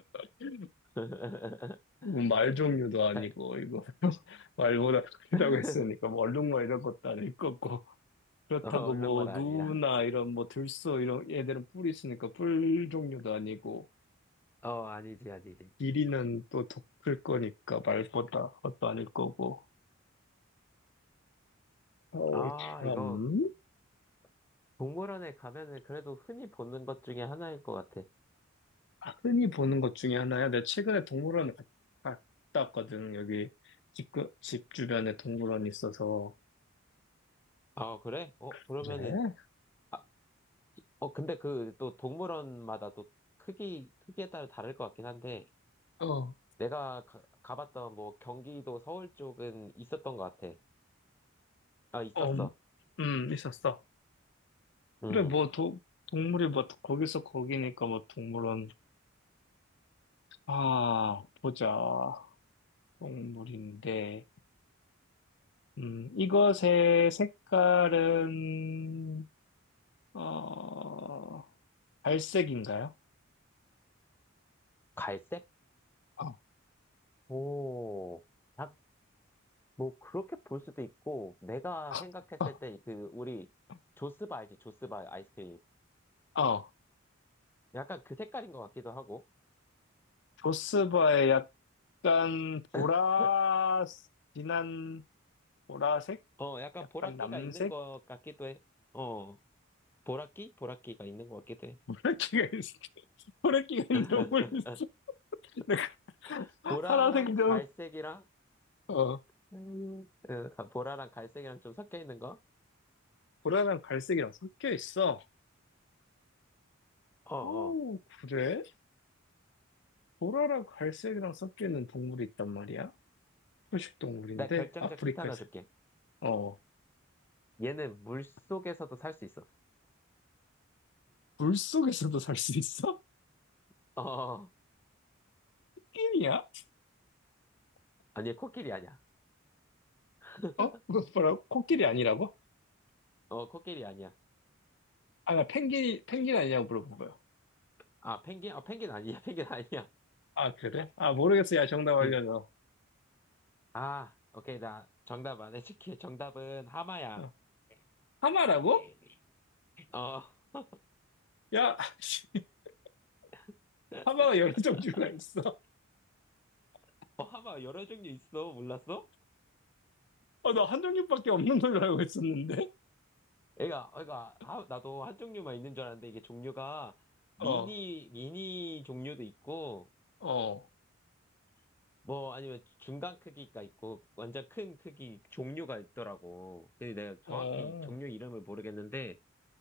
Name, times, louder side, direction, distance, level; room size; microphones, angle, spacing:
voice 1, 0.2-0.7 2.0-7.8 8.5-13.8 15.8-19.6 22.1-23.5 29.0-31.5 32.0-32.2 32.5-33.5 34.0-36.3 38.8-39.3 46.0-46.3 52.2-52.5 53.0-53.8 55.1-55.8 56.1-58.7 60.5-62.3 63.0-64.2 65.8-69.3 70.1-71.4 72.0-72.9 76.2-76.3 81.9-82.0 82.4-82.5 86.4-86.7 90.4-91.5 92.0-94.0 94.4-95.0 95.7-96.2 97.0-97.7 102.0-102.7 103.4-104.6 105.7-105.9 106.2-107.6 108.9-109.2 113.4-115.2 117.4-118.0 118.2-118.6 120.2-122.9 123.7-124.6 125.0-125.3 126.2-126.6 131.4-133.0 135.9-136.4 140.6-142.3 145.3-147.1 150.4-152.4 157.2-157.3 158.2-158.8 161.5-162.2 164.1-165.5 170.4-172.7 177.4-177.7 180.2-180.6 187.3-188.0, left 5 dB, 60° left, 0.5 m, -30 dB
voice 2, 1.0-2.2 3.1-3.3 5.3-5.8 8.6-9.8 14.6-15.7 22.3-23.2 24.8-28.1 37.8-39.2 39.9-40.0 41.0-43.0 43.4-43.9 44.2-45.4 46.6-50.6 51.9-52.5 55.0-55.3 75.0-75.5 77.3-78.2 78.6-78.7 79.8-83.5 84.0-85.6 87.7-89.2 92.7-92.9 93.2-93.3 96.4-98.6 98.9-99.4 100.1-101.8 103.9-104.8 106.2-108.3 109.5-112.4 117.3-117.7 124.4-125.7 127.6-129.4 134.0-134.5 138.1-139.0 140.2-140.7 143.3-144.1 148.0-149.9 152.0-152.2 153.7-157.2 158.8-158.9 159.8-160.7 163.3-163.6 163.9-164.1 167.2-169.1 173.6-176.9 177.4-179.9 182.0-189.2, left 1 dB, 10° left, 0.5 m, -41 dB
10.0 x 4.8 x 2.8 m
head